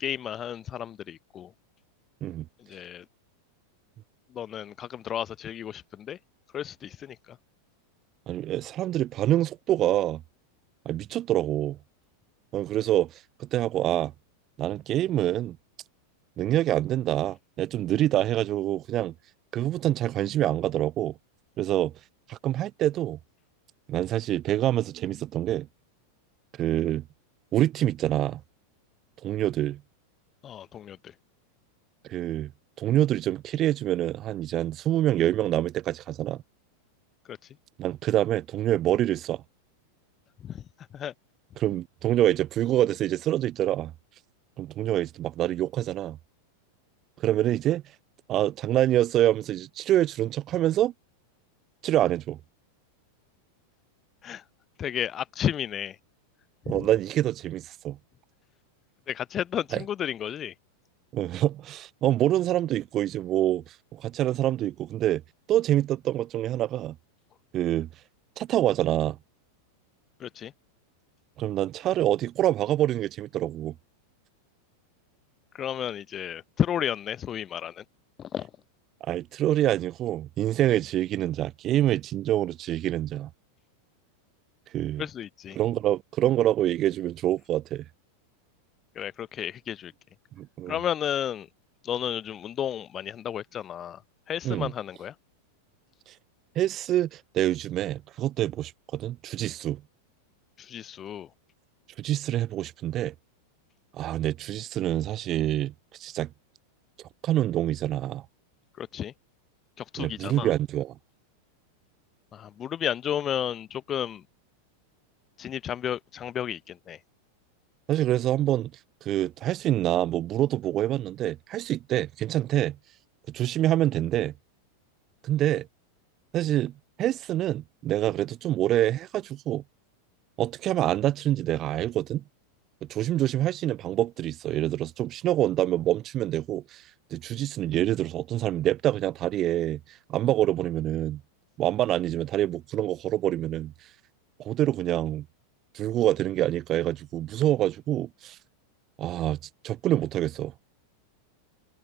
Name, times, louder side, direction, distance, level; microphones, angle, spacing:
voice 1, 0.0-1.5 2.6-3.0 4.3-6.2 6.5-7.4 30.4-31.1 37.3-37.4 40.4-40.6 40.9-41.1 54.2-54.4 54.8-56.0 56.7-56.8 59.1-60.5 70.2-70.5 75.5-77.8 78.2-78.5 85.0-85.6 89.0-89.9 90.7-91.5 91.8-94.0 94.3-95.1 100.6-101.3 108.8-109.1 109.8-110.5 112.3-114.2 115.4-117.0, left 10 dB, 25° left, 0.7 m, -32 dB
voice 2, 8.3-10.2 10.9-11.8 12.5-13.1 13.4-14.1 14.6-15.6 16.4-19.1 19.5-21.1 21.6-21.9 22.3-23.2 23.9-25.7 26.6-27.0 27.5-28.4 29.2-29.8 32.1-32.5 32.8-36.4 37.8-39.4 41.6-43.9 44.6-46.2 47.2-47.8 48.3-50.9 51.8-52.4 56.7-58.0 59.7-59.8 61.1-65.2 65.5-67.0 67.5-67.9 68.4-69.2 71.4-73.7 79.1-83.3 84.7-85.0 85.5-87.8 90.4-90.8 94.4-94.7 96.1-96.2 96.6-99.8 102.0-103.1 103.9-105.7 106.0-106.3 107.2-108.2 110.0-111.0 117.9-118.7 119.0-122.8 123.3-124.3 125.2-125.7 126.3-126.7 127.0-129.6 130.4-132.2 132.9-136.8 137.1-141.2 141.6-143.7 144.4-145.3 145.7-148.4 149.0-149.4 149.6-150.5, right 13 dB, 30° right, 0.3 m, -26 dB
figure-of-eight pair, 90°, 0 cm